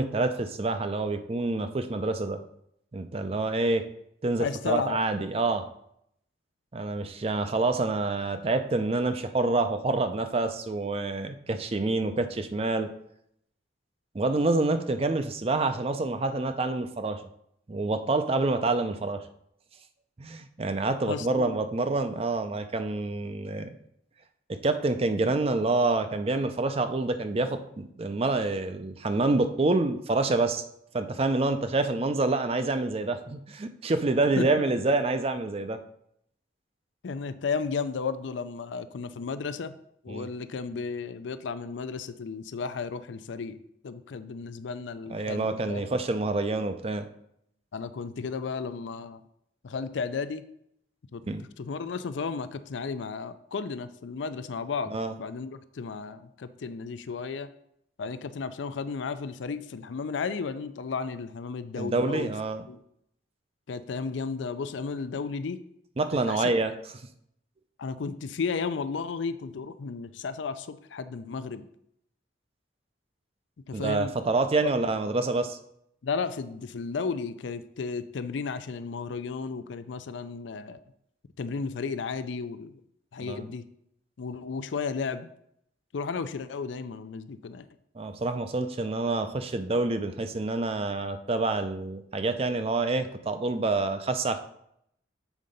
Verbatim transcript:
الثلاث في السباحه اللي هو بيكون ما فيهوش مدرسه ده، انت اللي هو ايه تنزل عايز فترات تلعب. عادي. اه انا مش يعني خلاص انا تعبت من ان انا امشي حره وحره بنفس وكاتش يمين وكاتش شمال. بغض النظر ان انا كنت مكمل في السباحه عشان اوصل لمرحله ان انا اتعلم الفراشه، وبطلت قبل ما اتعلم الفراشه. يعني قعدت بتمرن اصلا. بتمرن اه ما كان الكابتن كان جيراننا اللي هو كان بيعمل فراشه على طول، ده كان بياخد المر- الحمام بالطول فراشه بس، فانت فاهم اللي هو انت شايف المنظر، لا انا عايز اعمل زي ده. شوف لي ده بيعمل ازاي، انا عايز اعمل زي ده. كانت ايام جامده برضه لما كنا في المدرسه، مم. واللي كان بي... بيطلع من مدرسه السباحه يروح الفريق ده، كان بالنسبه لنا اي اللي هو الحلم كان بصراحه. يخش المهرجان وبتاع. انا كنت كده بقى لما دخلت اعدادي، كنت مم. كنت بتمرن مثلا في أول مع كابتن علي، مع كلنا في المدرسه مع بعض، اه بعدين رحت مع كابتن نزيه شويه، بعدين كابتن عبد السلام خدني معاه في الفريق في الحمام العادي، وبعدين طلعني للحمام الدولي بقى الدولي والفريق. اه كانت ايام جامده. بص ايام الدولي دي نقله للاسف نوعيه. انا كنت في ايام والله كنت بروح من الساعه سبعة الصبح لحد المغرب، انت ده فاهم. فترات يعني ولا مدرسه بس؟ لا لا، في الد- في الدولي كانت التمرين عشان المهرجان، وكانت مثلا آه، التمرين الفريق العادي والحاجات اه دي، و- وشويه لعب. تروح انا وشرقاوي دايما والناس دي كده يعني. اه بصراحه ما وصلتش ان انا اخش الدولي، بحيث ان انا اتبع الحاجات، يعني اللي هو ايه كنت على طول بخسع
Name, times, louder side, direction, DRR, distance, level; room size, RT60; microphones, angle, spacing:
voice 1, 0.0-2.4 2.9-3.9 4.2-5.7 6.7-12.9 14.1-17.2 17.7-19.2 20.2-23.8 24.5-30.6 30.9-35.8 40.1-40.3 45.1-47.1 51.3-51.4 54.9-55.1 61.8-62.6 66.0-66.7 73.7-75.6 83.2-83.5 88.0-94.4, right 2 dB, 30° right, 9 dB, 0.4 m, -27 dB
voice 2, 4.4-5.0 21.1-21.6 34.4-34.7 37.0-39.8 40.0-45.9 47.7-49.2 49.6-50.5 51.1-57.5 58.0-62.3 62.7-62.8 63.7-65.6 66.2-66.5 67.8-71.7 73.7-74.1 74.6-74.7 76.0-80.8 81.4-82.8 83.1-83.7 84.2-85.3 85.9-87.7, left 5 dB, 80° left, 12 dB, 0.4 m, -34 dB
7.1 x 3.8 x 5.2 m, 0.73 s
head